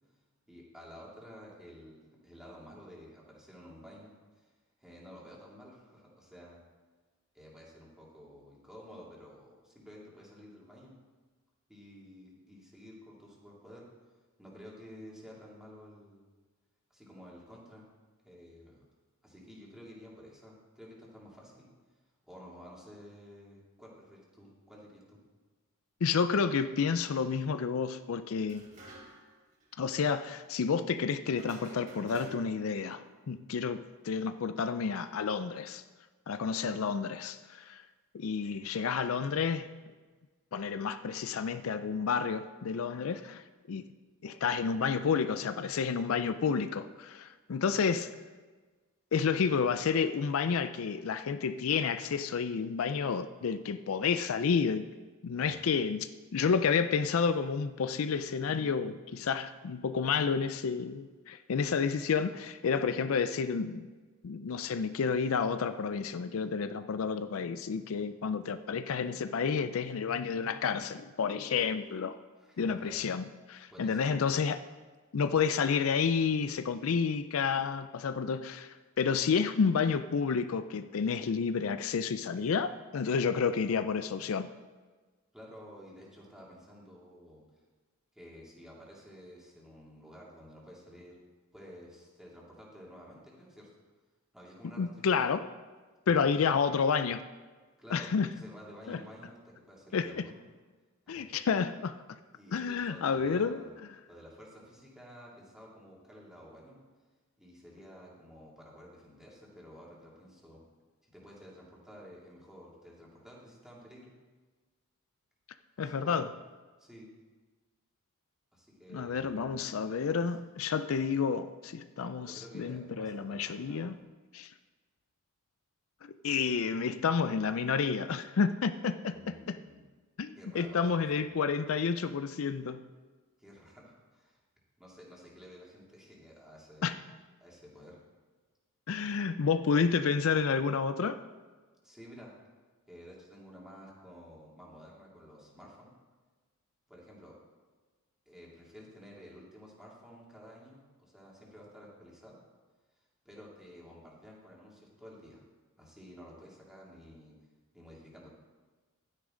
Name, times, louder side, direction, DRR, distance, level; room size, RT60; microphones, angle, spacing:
voice 1, 0.5-4.5 4.8-6.6 7.3-10.9 11.7-13.8 14.4-16.3 16.9-17.8 18.2-18.9 19.2-21.7 22.3-25.2 55.3-55.6 72.4-73.0 73.7-74.3 85.3-87.4 88.1-91.2 91.5-93.7 94.3-95.2 96.1-96.2 97.8-100.4 101.1-101.3 102.3-103.7 104.1-106.8 107.4-110.6 111.0-114.1 115.8-116.3 116.8-117.1 118.5-119.7 120.0-120.2 122.2-123.9 129.1-129.8 130.4-131.1 133.4-134.4 134.8-137.0 137.4-138.0 141.8-142.3 142.9-145.9 146.9-147.3 148.3-152.4 153.0-155.4 155.8-157.3 157.7-158.3, equal, 5° right, -5 dB, 2.6 m, -52 dB
voice 2, 26.0-28.7 29.8-35.8 36.3-37.8 38.1-39.7 40.5-43.4 43.7-43.8 44.2-48.1 49.1-54.9 55.2-63.9 64.2-72.2 72.6-74.6 75.1-84.5 94.8-95.4 96.1-97.2 97.9-98.3 98.9-99.0 99.9-100.2 101.1-102.2 102.5-103.6 115.8-116.3 118.9-123.9 124.3-124.5 126.0-129.6 130.2-132.8 136.8-136.9 138.9-141.2, left 6 dB, 75° left, 11 dB, 0.4 m, -30 dB
Garbage can lid, 28.4-29.3 29.6-29.7 31.3-32.7, left 1 dB, 40° right, 3.4 m, -49 dB
12.0 x 9.9 x 3.8 m, 1.3 s
head